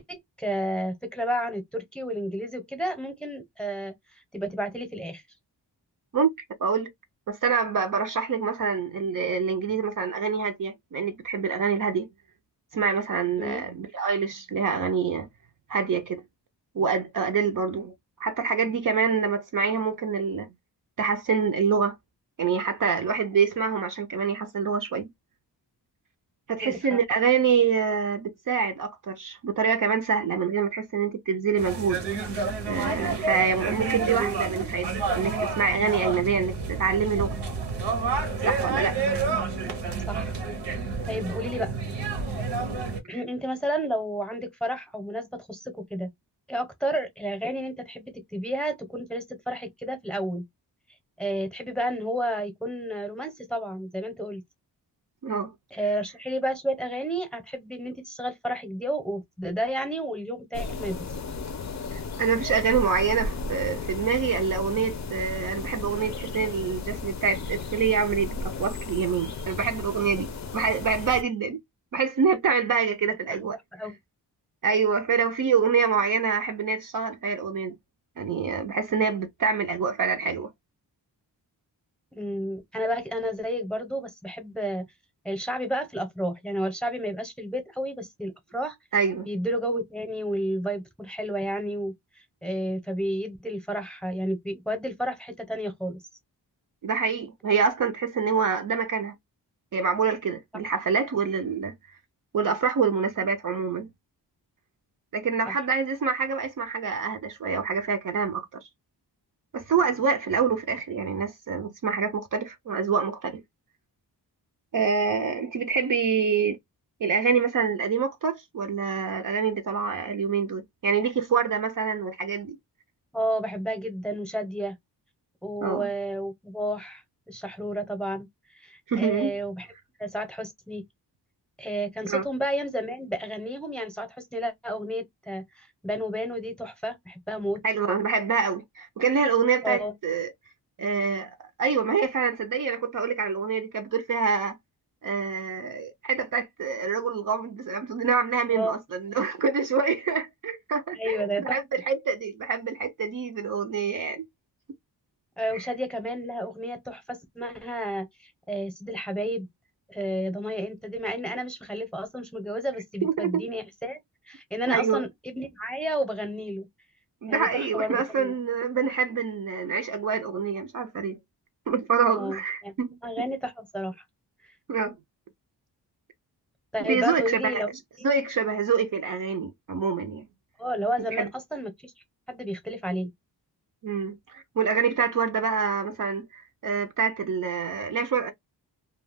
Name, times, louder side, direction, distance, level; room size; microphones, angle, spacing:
voice 1, 0.1-3.9 4.3-5.2 13.4-13.6 26.6-27.0 40.1-40.3 41.0-41.8 43.1-46.1 46.5-50.5 51.2-54.4 55.7-61.0 73.3-73.4 73.7-73.9 82.1-84.9 85.2-88.8 89.3-96.0 105.5-105.6 123.1-124.8 125.4-128.3 128.6-129.7 130.0-130.8 131.6-137.6 139.6-139.9 148.5-148.8 150.9-151.6 155.4-159.5 159.9-164.0 164.3-166.7 167.3-168.3 172.1-172.7 173.0-174.0 176.7-177.7 178.0-178.1 180.6-181.9 182.3-183.1, equal, ahead, 0.8 m, -31 dB
voice 2, 6.6-6.9 7.3-12.1 12.7-15.3 15.7-16.2 16.7-17.9 18.2-20.5 21.0-22.0 22.4-25.1 26.5-32.0 32.7-37.4 38.5-39.0 43.1-43.2 55.2-55.5 61.9-71.6 71.9-73.6 74.6-77.8 78.2-80.5 88.9-89.3 96.8-99.1 99.7-101.7 102.3-103.9 105.1-108.6 109.5-113.4 114.7-116.6 117.0-122.6 125.6-125.9 128.9-129.3 132.1-132.2 137.6-140.3 140.8-141.3 141.6-144.6 145.0-154.3 155.5-155.7 163.0-163.5 164.7-165.0 167.2-171.2 171.7-173.2 174.7-174.9 176.8-177.6 178.0-180.3 181.1-181.3 183.8-188.3, right 6 dB, 50° right, 0.5 m, -26 dB
sound 1, 31.6-43.0, right 4 dB, 75° right, 0.8 m, -29 dB
sound 2, 60.5-71.2, left 3 dB, 45° left, 0.5 m, -34 dB
2.3 x 2.2 x 3.3 m
wide cardioid pair, 120°, 41 cm